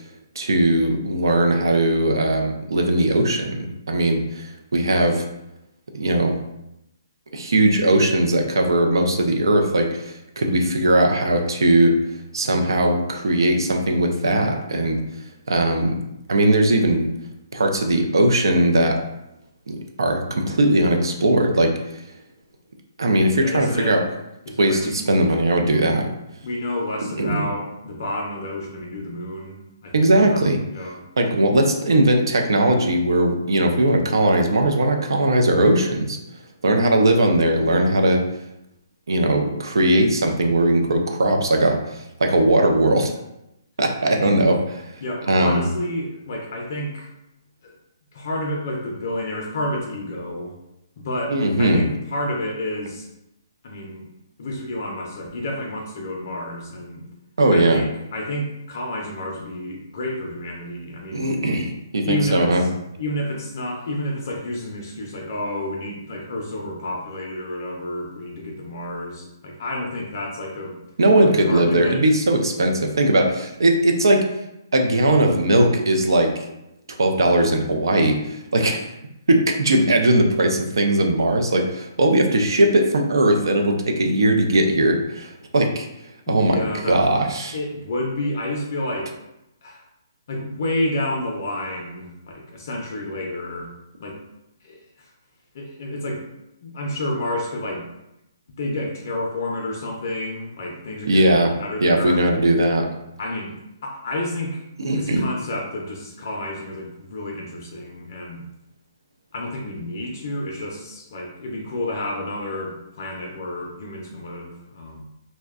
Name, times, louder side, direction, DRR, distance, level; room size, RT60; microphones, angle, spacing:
voice 1, 0.4-5.2 5.9-6.4 7.3-12.0 12.3-15.0 15.5-16.0 16.3-17.1 17.5-19.0 19.7-22.0 23.0-24.0 24.6-26.1 27.0-27.5 29.9-30.6 31.2-36.2 36.6-38.2 39.1-43.1 43.8-44.9 45.3-45.6 51.3-51.8 57.4-57.8 61.1-62.6 71.0-74.2 74.7-76.5 77.0-78.9 79.3-85.9 86.3-87.6 101.1-101.5 101.8-102.9 104.8-105.3, right 1 dB, 85° right, 3 dB, 0.4 m, -19 dB
voice 2, 23.4-24.0 24.5-25.0 26.4-29.6 29.8-30.4 30.7-31.1 45.0-47.1 47.6-47.7 48.1-50.6 51.0-53.1 53.6-54.1 54.4-57.0 57.5-61.3 62.0-62.7 63.0-70.8 71.1-72.1 86.3-87.0 87.5-89.1 89.6-89.8 90.3-93.7 94.0-94.2 94.6-95.1 95.5-96.3 96.6-97.9 98.6-101.3 101.6-102.3 103.2-103.5 103.8-104.6 104.9-108.4 109.3-115.0, left 1 dB, 50° left, -1 dB, 0.4 m, -30 dB
2.6 x 2.1 x 2.3 m, 0.87 s
hypercardioid pair, 155°, 2 cm